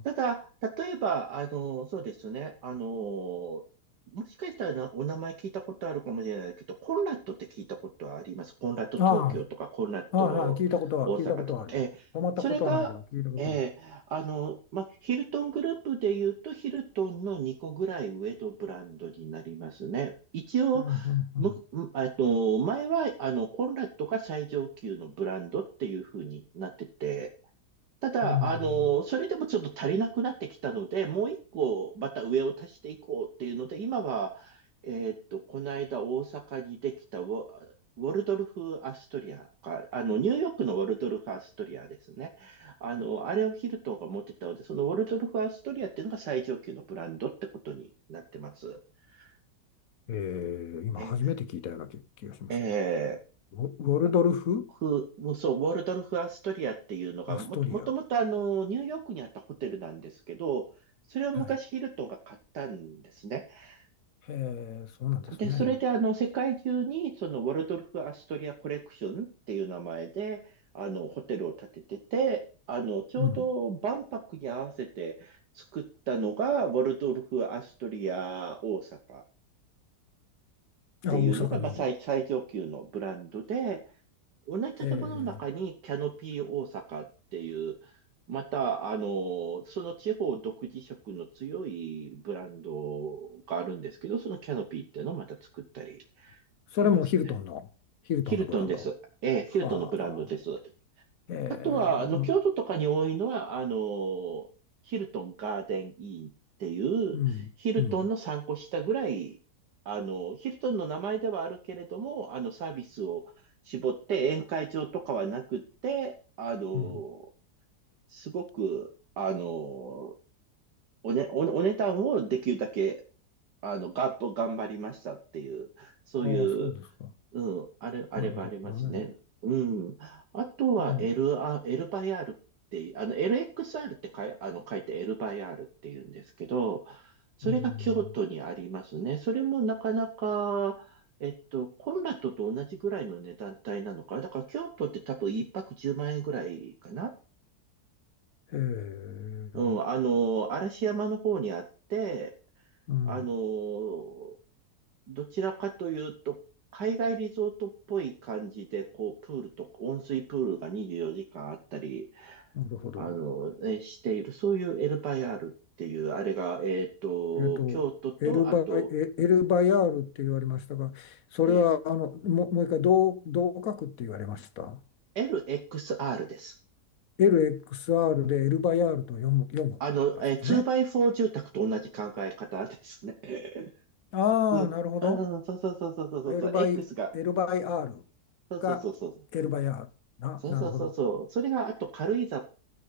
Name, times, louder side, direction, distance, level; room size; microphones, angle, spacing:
voice 1, 0.0-3.6 4.1-6.5 6.8-9.4 9.7-10.5 11.0-11.2 11.7-11.9 12.4-12.9 13.4-21.1 21.4-27.3 28.0-37.7 38.0-47.3 47.7-48.8 49.1-49.3 51.0-51.1 52.5-53.2 54.8-60.6 61.1-63.8 65.3-70.4 70.7-79.2 81.1-83.8 84.5-87.0 87.3-87.9 88.3-96.4 96.8-96.9 98.3-100.6 101.6-104.5 104.8-106.3 106.6-107.2 107.6-109.4 109.9-113.2 113.7-117.2 118.1-118.9 119.2-120.1 121.0-123.0 123.6-126.7 127.3-129.1 129.4-132.3 132.7-137.1 137.4-147.1 149.5-151.6 151.9-152.3 153.1-154.3 155.1-156.4 156.7-162.4 163.0-165.5 165.8-168.9 171.5-171.6 175.2-176.5 179.8-183.7 184.5-184.7 185.0-186.7 187.0-187.1 188.5-189.1 190.4-192.4, right 6 dB, 80° right, 1.8 m, -32 dB
voice 2, 9.0-9.4 10.1-11.7 12.1-12.8 13.1-13.5 20.8-21.5 28.2-28.6 50.1-52.5 53.5-54.7 57.3-57.9 61.4-61.5 64.3-65.6 73.2-73.4 81.0-81.8 84.8-85.4 96.7-97.7 98.1-98.7 99.6-99.8 100.1-100.2 101.3-102.3 107.1-107.5 107.8-107.9 116.7-117.0 126.2-126.7 127.0-127.1 128.2-128.4 128.7-129.0 130.8-131.0 137.4-137.6 148.5-149.5 152.9-153.2 162.5-163.1 167.3-167.8 168.2-174.8 177.2-179.8 180.4-180.6 184.1-185.2 186.3-186.8 187.1-188.0 188.6-188.9 189.3-189.9 190.2-190.9, left 8 dB, 60° left, 1.2 m, -28 dB
14.0 x 6.6 x 5.7 m
omnidirectional pair, 1.8 m